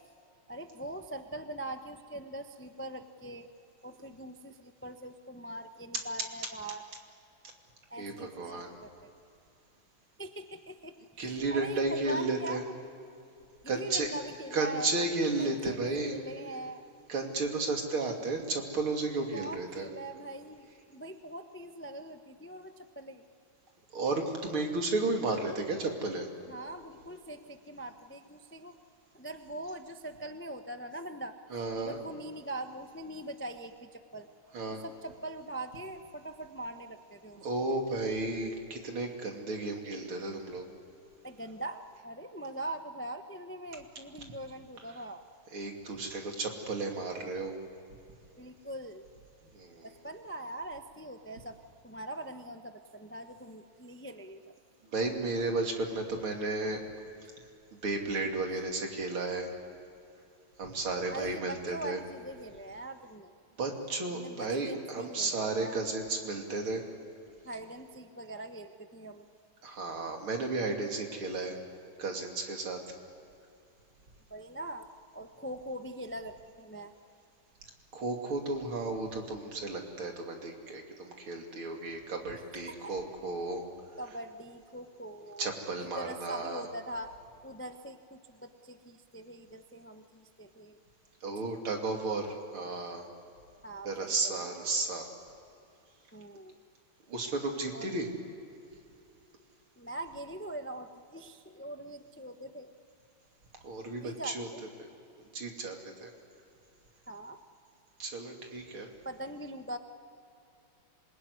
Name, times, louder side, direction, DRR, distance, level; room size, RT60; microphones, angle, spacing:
voice 1, 0.5-3.5 3.8-6.8 7.9-9.1 10.2-11.2 11.5-12.8 13.6-15.0 15.4-16.8 19.3-23.2 26.5-28.8 29.1-31.4 31.8-34.3 34.7-37.7 41.2-45.2 48.4-49.0 49.8-51.6 51.8-54.5 61.1-63.3 64.1-65.9 67.4-69.3 74.3-74.9 75.1-76.9 82.3-82.4 82.7-82.9 84.0-87.2 87.4-90.8 93.6-94.4 96.1-96.5 97.7-97.9 99.8-102.7 104.0-104.6 107.1-107.4 109.0-109.8, right 1 dB, 15° left, 6 dB, 0.4 m, -42 dB
voice 2, 8.0-8.8 11.2-12.6 13.7-14.1 14.5-16.2 17.1-19.9 23.9-26.3 31.5-32.0 34.5-34.8 37.4-40.7 45.5-47.6 49.5-49.9 54.9-56.8 57.2-57.3 57.8-59.5 60.6-62.0 63.6-66.8 69.6-71.6 72.0-73.0 77.9-83.6 85.4-86.7 91.2-93.0 93.8-95.1 97.1-98.1 103.6-104.5 104.8-104.9 105.2-106.1 108.0-108.9, right 3 dB, 75° right, 2 dB, 3.6 m, -33 dB
26.5 x 21.0 x 9.8 m, 2.7 s
omnidirectional pair, 2.3 m